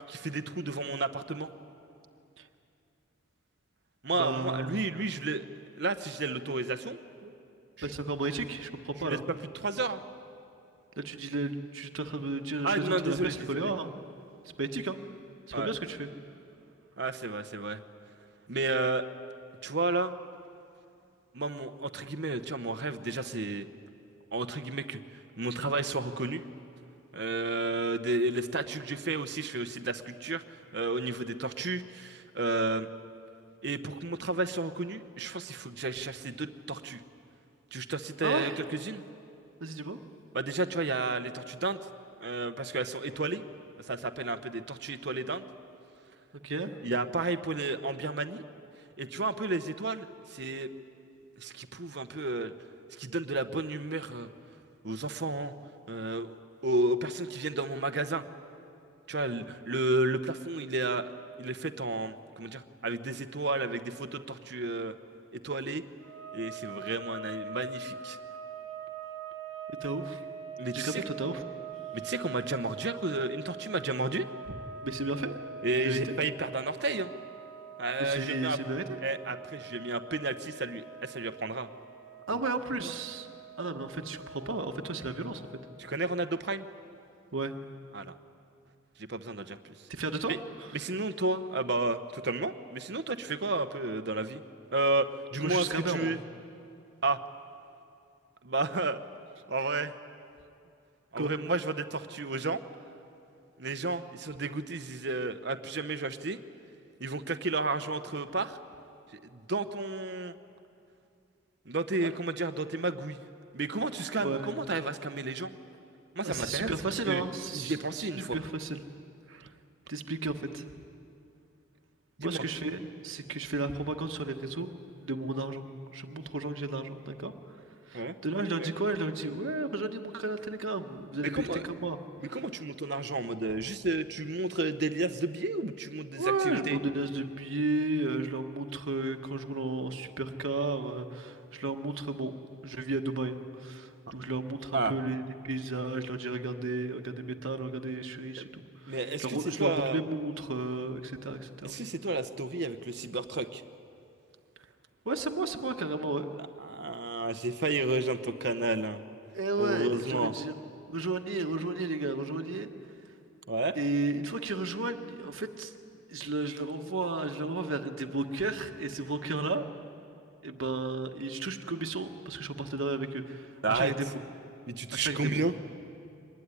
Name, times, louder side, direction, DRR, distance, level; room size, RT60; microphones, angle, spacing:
voice 1, 0.0-1.5 4.0-5.4 5.8-7.0 9.1-9.2 9.5-10.0 12.6-13.7 15.5-15.7 17.0-17.8 18.5-19.1 19.6-20.1 21.3-23.7 24.3-25.0 25.4-26.4 27.1-30.4 30.7-32.9 33.6-37.0 37.7-39.0 40.3-41.8 42.2-43.4 43.9-45.4 46.8-48.4 49.0-50.7 51.4-52.5 52.9-54.3 54.8-55.5 55.9-56.4 56.6-58.2 59.1-61.1 61.4-64.9 65.4-65.8 66.3-68.2 70.6-71.0 71.9-74.2 75.6-77.1 77.8-78.6 79.0-81.7 85.8-86.6 87.9-88.1 89.0-89.6 90.3-90.4 90.7-94.4 94.7-96.2 97.0-97.2 98.4-99.0 99.5-99.9 101.1-102.6 103.6-106.4 107.0-108.6 109.3-110.3 111.7-113.2 113.5-115.5 116.2-117.2 117.5-118.4 122.2-122.4 127.9-128.1 128.6-128.7 131.2-131.6 132.2-136.8 144.7-144.9 148.4-148.5 148.9-150.0 151.6-153.6 156.6-159.0 159.6-160.3 163.5-163.8 173.6-173.9 174.7-175.5, right 2 dB, 55° right, 10 dB, 1.0 m, -32 dB
voice 2, 4.1-4.8 7.2-7.3 7.8-9.3 11.0-13.9 14.6-15.0 15.5-16.1 38.2-38.6 39.6-40.0 46.4-46.8 69.8-70.2 70.7-71.4 74.8-75.4 75.8-76.1 78.0-79.0 82.3-83.3 83.6-85.4 87.3-87.5 89.9-90.8 95.4-96.1 101.2-101.3 114.2-114.5 116.2-118.8 119.3-119.5 119.9-120.6 122.2-124.7 125.0-125.6 125.9-127.6 127.9-132.0 136.2-142.3 142.6-151.7 155.0-156.3 159.3-160.5 160.9-162.7 163.7-165.7 166.1-169.7 170.4-174.1 174.9-175.3, right 3 dB, 85° right, 6 dB, 1.4 m, -33 dB
sound 1, 65.9-85.6, right 5 dB, 10° left, 7.1 m, -44 dB
24.5 x 20.5 x 9.9 m, 2.5 s
head